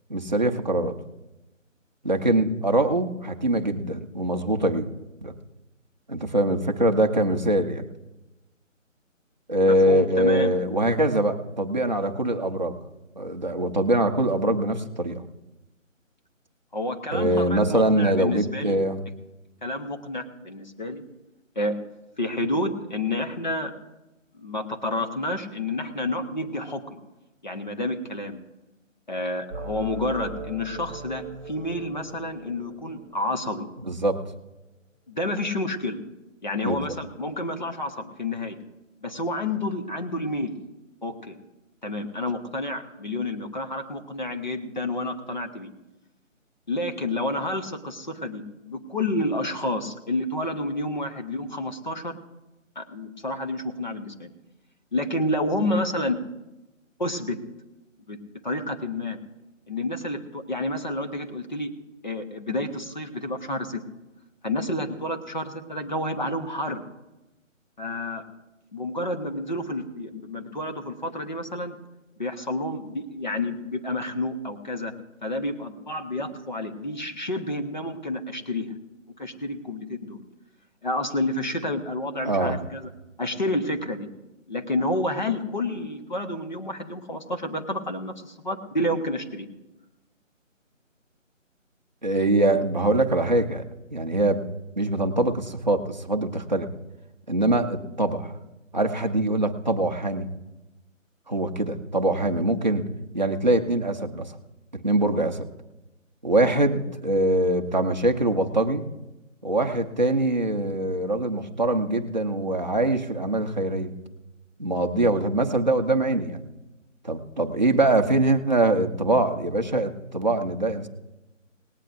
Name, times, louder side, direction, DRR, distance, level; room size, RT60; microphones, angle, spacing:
voice 1, 0.1-1.0 2.0-4.9 5.2-5.3 6.1-7.9 9.5-12.8 13.2-15.2 17.1-19.0 33.8-34.2 36.6-36.8 82.2-82.6 92.0-93.6 93.9-94.4 94.8-96.7 97.3-98.3 98.7-100.3 101.3-102.9 103.1-104.3 104.7-105.5 106.2-108.8 109.4-113.9 114.6-116.4 117.0-120.9, right 1 dB, 35° right, 4 dB, 0.7 m, -23 dB
voice 2, 9.7-10.5 16.7-18.8 19.6-21.0 21.6-21.8 22.2-23.7 24.3-27.0 27.4-28.4 29.1-33.7 35.1-36.0 36.4-38.6 39.0-40.6 41.0-41.4 41.8-45.7 46.7-52.2 52.8-54.3 54.9-56.2 57.0-57.4 58.1-59.2 59.7-61.7 62.0-63.8 64.4-66.8 67.8-68.2 68.7-71.8 72.2-74.9 75.2-78.7 79.2-80.2 80.8-82.9 83.2-84.1 84.5-89.5, left 1 dB, 35° left, 6 dB, 1.0 m, -29 dB
sound 1, 29.5-33.5, right 2 dB, 10° left, 1.4 m, -40 dB
18.0 x 18.0 x 2.5 m, 1.0 s
figure-of-eight pair, 175°, 39 cm